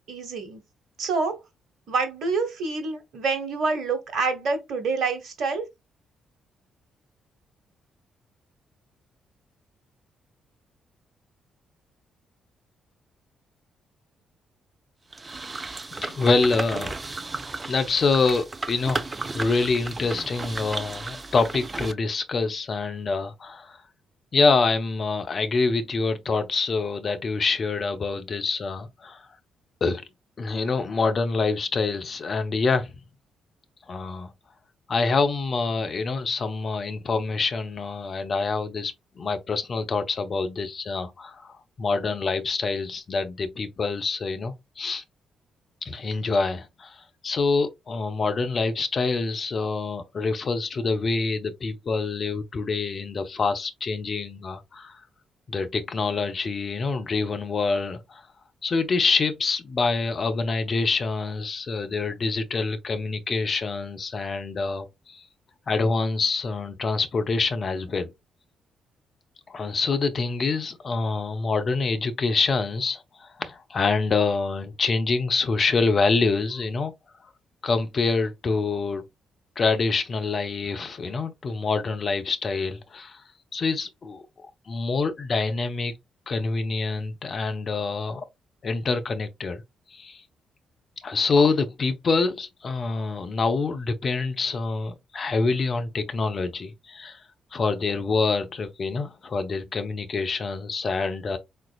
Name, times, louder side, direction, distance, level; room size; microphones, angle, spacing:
voice 1, 0.1-0.6 1.0-1.4 1.9-5.6, right 4 dB, 60° right, 1.2 m, -27 dB
sound 1, 15.1-21.9, right 3 dB, 30° right, 0.5 m, -34 dB
voice 2, 16.0-16.9 17.7-19.1 19.3-23.8 24.3-29.2 29.8-30.0 30.4-32.9 33.9-34.3 34.9-45.0 45.8-47.0 47.2-55.0 55.5-58.2 58.6-65.2 65.7-68.1 69.5-76.9 77.6-79.0 79.6-83.2 83.5-84.2 84.7-86.0 86.3-88.3 88.6-89.6 89.9-90.2 91.0-97.2 97.5-101.4, left 4 dB, 45° left, 0.8 m, -26 dB
4.5 x 3.7 x 2.3 m
figure-of-eight pair, 40°, 0 cm